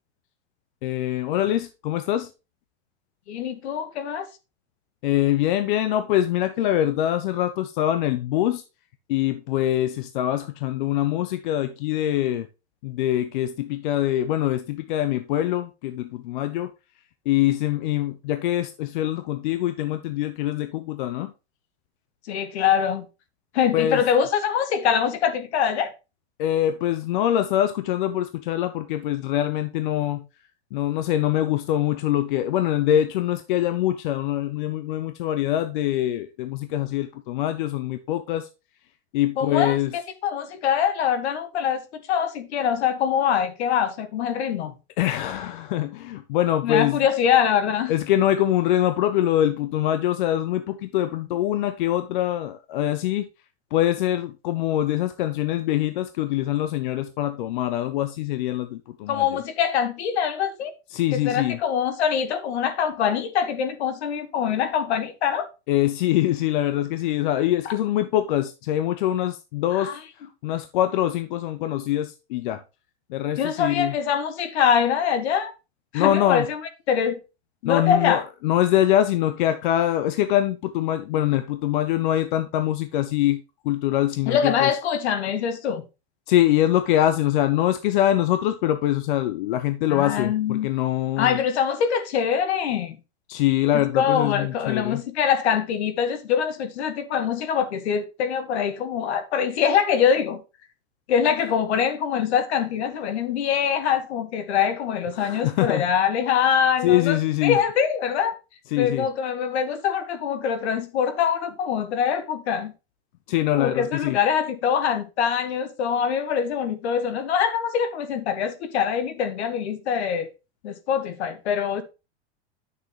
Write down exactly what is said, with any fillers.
Eh, hola Liz, ¿cómo estás? Bien, ¿y tú qué más? Eh, bien, bien, no, pues mira que la verdad hace rato estaba en el bus y pues estaba escuchando una música de aquí de, de que es típica de, bueno, es típica de mi pueblo, que es del Putumayo, y, se- y ya que es- estoy hablando contigo y tengo entendido que eres de Cúcuta, ¿no? Sí, claro. ¿Pero te Pues gusta esa música, la música típica de allá? Eh, pues no, la estaba escuchando por escucharla porque pues realmente no, no, no sé, no me gustó mucho lo que, bueno, de hecho no es que haya mucha, no, no hay, mu- no hay mucha variedad de, de músicas así del Putumayo, son muy pocas y ¿Cómo es? ¿Qué pues tipo de música es? La verdad nunca la he escuchado siquiera. O sea, ¿cómo va? ¿De qué va? O sea, ¿cómo es el ritmo? bueno, Me da pues curiosidad, la verdad. es que no hay como un ritmo propio lo del Putumayo, o sea, es muy poquito, de pronto una que otra, eh, así, puede ser como de esas canciones viejitas que utilizan los señores para tomar, algo así serían las del Como Putumayo. música de cantina, algo así. Sí, Que sí, tiene así sí. como un sonito, como una campanita, que tiene como un sonido como de una campanita, ¿no? Eh, sí, sí, la verdad es que sí. O sea, y es que son muy pocas. Si hay mucho, unas dos, Ay, unas cuatro o cinco son conocidas y ya. De yo resto no sabía que sí. esa música era de allá. A mí No, me parece no, muy interesante. ¿No no, es de no, allá? no es de allá, sino que acá, es que acá en Putumayo, bueno, en el Putumayo no hay tanta música así cultural, Es sino lo que que más pues, escuchan, me dices tú. sí, y es lo que hacen. O sea, no es que sea de nosotros, pero pues, o sea, la gente lo Ah. hace, porque Ay, no, pero esa música es chévere. sí, la Es verdad, pues como, es muy como la chévere. música de las cantinitas. Yo, yo cuando escucho ese tipo de música, porque sí he tenido por ahí como, ah, por ahí sí es la que yo digo, que es la que como ponen como en esas cantinas se parecen viejas, como que trae como de los años por allá Sí, lejanos. sí, ¿No? sí, Sí, es sí, así, ¿verdad? sí, Pero como sí. que me, me gusta porque como que lo transporta a uno como a otra época. Sí, no, la Como que verdad es que estos sí. lugares así todos antaños, todo, a mí me parece bonito eso. No, no es la música que me sentaría a escuchar ahí ni tendría mi lista de, de Spotify, pero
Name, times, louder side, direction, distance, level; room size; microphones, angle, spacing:
voice 1, 0.8-2.3 5.0-8.6 9.1-12.5 12.8-16.7 17.3-21.3 23.7-24.0 26.4-30.2 30.7-38.5 39.1-39.9 45.0-47.0 47.9-53.3 53.7-59.2 60.9-61.6 65.7-70.0 70.4-72.6 73.1-73.9 75.9-76.5 77.6-84.7 86.3-91.4 93.3-95.0 105.1-105.8 106.8-107.6 108.7-109.0 113.3-114.2, left 12 dB, 45° left, 0.7 m, -24 dB
voice 2, 3.3-4.3 22.3-23.0 23.5-25.9 39.4-44.8 46.6-48.0 59.1-60.7 61.1-65.5 67.6-67.7 69.7-70.0 73.4-75.5 75.9-76.6 76.9-77.2 77.6-78.2 84.2-85.8 89.9-90.7 91.2-93.0 93.7-100.4 101.1-108.3 108.8-112.7 113.5-120.3 120.6-121.8, left 8 dB, 65° left, 1.7 m, -24 dB
9.6 x 6.7 x 3.1 m
supercardioid pair, 170°, 35 cm